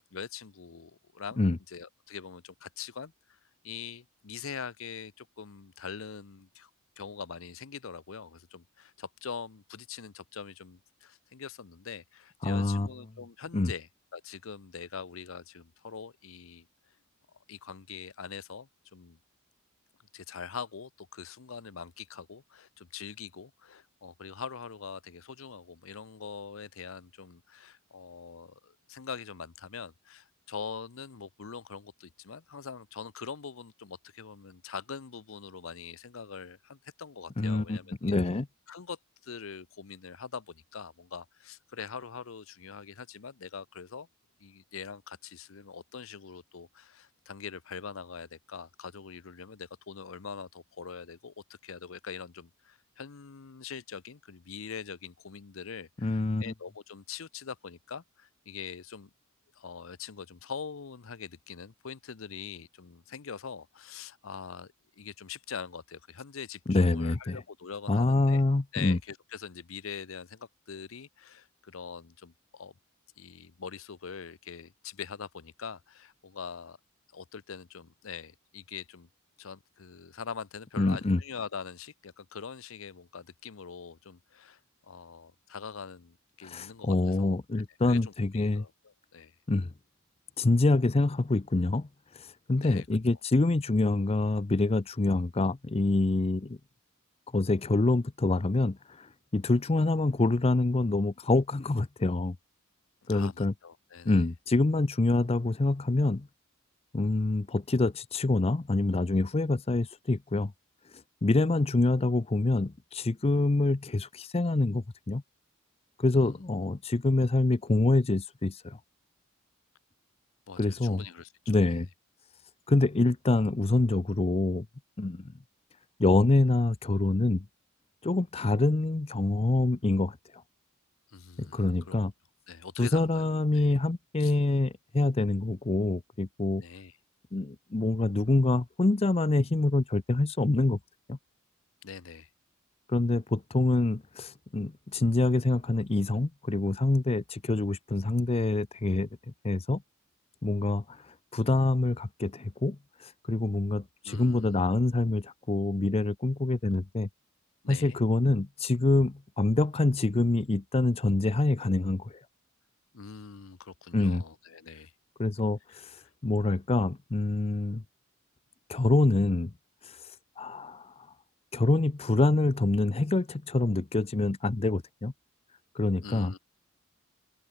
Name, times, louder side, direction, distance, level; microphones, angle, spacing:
voice 1, 0.1-3.4 3.6-6.7 7.0-16.7 17.5-19.2 20.1-38.2 38.7-44.1 44.4-59.1 59.6-68.4 68.7-72.7 73.2-76.8 77.1-79.1 79.4-87.4 87.9-89.3 92.6-92.8 103.0-104.2 116.1-116.4 120.5-121.8 131.1-131.6 131.9-132.0 132.5-133.8 134.2-134.3 136.6-136.9 141.8-142.3 154.0-154.6 157.6-158.0 162.9-164.9 176.0-176.4, left 6 dB, 70° left, 0.7 m, -43 dB
voice 2, 12.4-12.9 13.5-13.7 37.4-38.5 56.0-56.5 66.7-67.4 67.9-69.0 80.8-81.2 86.4-88.6 89.5-89.7 90.4-91.9 92.1-96.6 97.3-102.4 103.1-103.5 104.1-106.3 106.9-110.5 111.2-115.2 116.0-118.8 120.6-121.0 121.5-121.9 122.7-124.7 125.0-125.3 126.0-127.4 128.0-130.2 131.4-132.1 132.8-136.6 137.3-140.8 141.1-141.2 142.9-149.1 149.4-149.8 150.4-157.1 157.7-162.2 163.9-164.2 165.2-167.8 168.7-169.5 169.8-170.0 170.4-170.9 171.5-175.1 175.7-176.3, left 2 dB, 30° left, 0.6 m, -26 dB
head